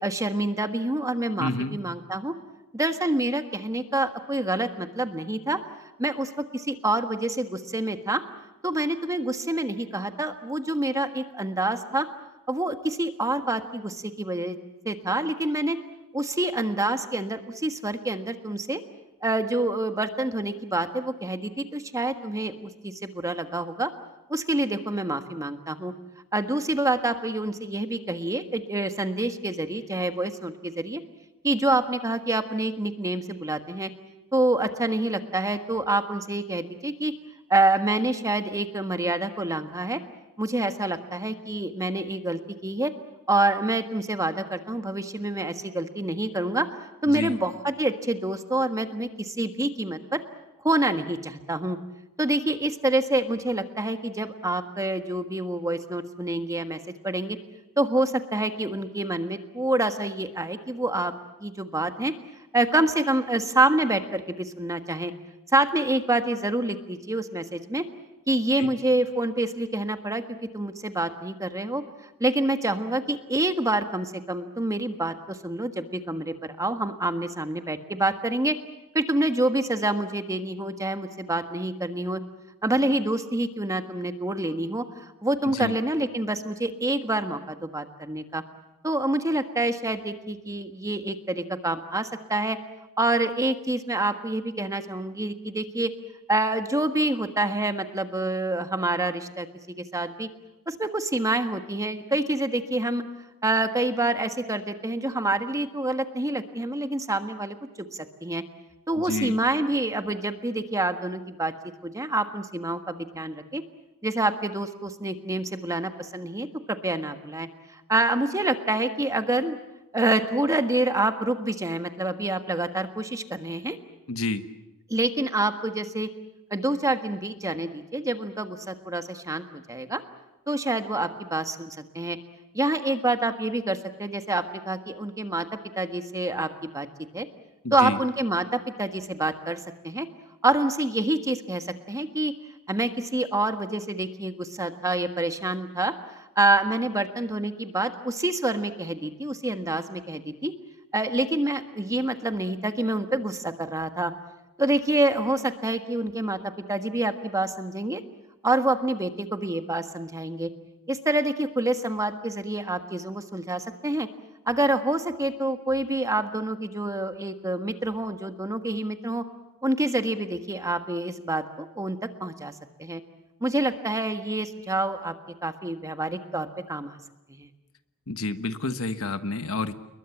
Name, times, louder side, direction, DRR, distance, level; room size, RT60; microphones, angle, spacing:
voice 1, 0.0-2.3 2.7-5.6 6.0-8.2 8.6-12.1 12.5-14.6 14.8-15.8 16.1-18.8 19.2-23.9 24.3-25.9 26.3-31.0 31.4-33.9 34.3-37.1 37.5-40.0 40.4-42.9 43.3-46.7 47.0-50.2 50.6-51.8 52.2-57.4 57.8-61.1 61.4-62.1 62.5-65.1 65.5-67.8 68.3-70.2 70.5-71.8 72.2-78.6 78.9-82.2 82.6-84.8 85.2-88.4 88.8-92.6 93.0-95.9 96.3-100.3 100.7-103.0 103.4-108.4 108.9-111.5 111.8-113.6 114.0-119.6 119.9-123.8 124.9-126.1 126.5-130.0 130.5-132.2 132.5-135.5 135.8-136.9 137.1-137.3 137.7-139.6 139.8-140.1 140.4-142.3 142.7-150.5 150.9-154.1 154.6-156.4 156.7-158.0 158.4-160.5 160.9-164.1 164.5-169.2 169.6-172.5 172.8-173.0 173.4-175.1 175.4-177.0 177.3-177.5, right 2 dB, 15° right, 8 dB, 1.5 m, -27 dB
voice 2, 1.4-1.8 47.1-47.4 68.6-68.7 85.4-85.8 109.0-109.4 124.1-124.4 137.6-138.0 178.1-179.7, left 2 dB, 70° left, 10 dB, 1.3 m, -29 dB
29.0 x 22.0 x 7.3 m, 1.0 s
head